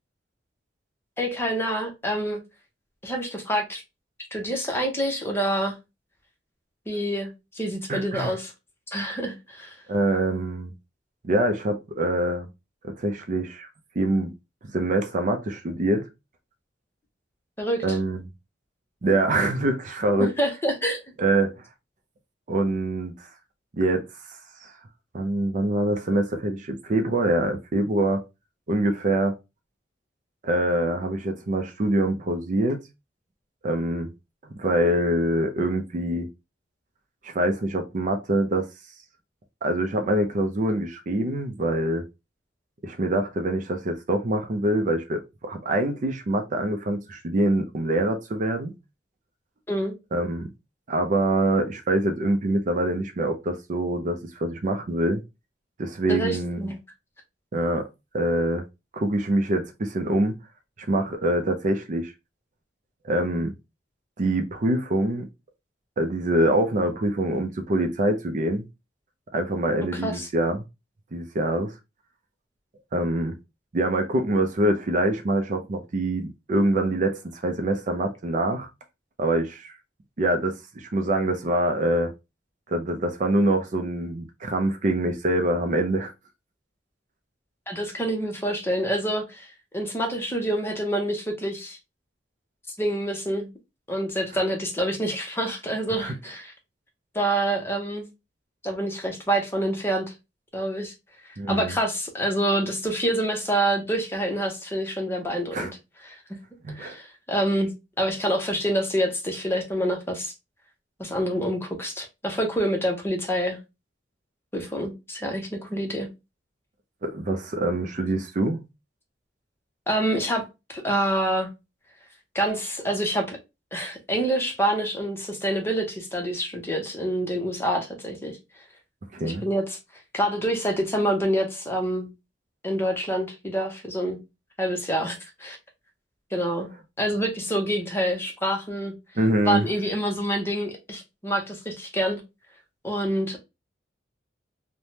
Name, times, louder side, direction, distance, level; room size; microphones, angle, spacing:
voice 1, 1.2-2.4 3.0-3.8 4.3-5.8 6.9-8.5 8.9-9.7 17.6-18.0 20.2-21.0 49.7-49.9 56.1-56.8 70.0-70.3 87.7-89.5 89.7-91.8 92.8-93.5 93.9-96.5 97.1-98.1 98.6-100.1 100.5-100.9 101.2-105.7 106.1-106.2 106.7-110.3 111.0-113.6 114.5-116.1 119.9-121.5 122.3-123.4 123.7-128.4 129.2-129.8 130.1-132.1 132.6-134.2 134.6-135.6 136.3-136.7 137.0-138.9 139.4-142.2 142.8-143.4, right 1 dB, 15° left, 0.7 m, -27 dB
voice 2, 7.9-8.3 9.9-10.7 11.2-12.5 12.8-13.7 14.0-14.3 14.7-16.1 17.8-18.2 19.0-20.3 21.2-21.5 22.5-23.3 23.8-24.7 25.1-28.2 28.7-29.3 30.4-32.8 33.6-34.1 34.6-36.3 37.2-38.7 39.6-42.0 42.8-48.7 50.1-50.5 50.9-55.2 55.8-56.7 57.5-57.9 58.1-58.6 58.9-60.4 60.9-62.1 63.0-63.5 64.2-65.3 66.0-68.7 69.3-70.6 71.1-71.7 72.9-73.3 73.7-78.7 79.2-79.7 80.2-82.1 82.7-86.1 96.0-96.1 101.4-101.7 105.5-105.7 106.6-107.0 117.0-118.6 129.1-129.5 139.2-139.7, right 1 dB, 45° right, 0.5 m, -25 dB
3.3 x 2.1 x 2.7 m
head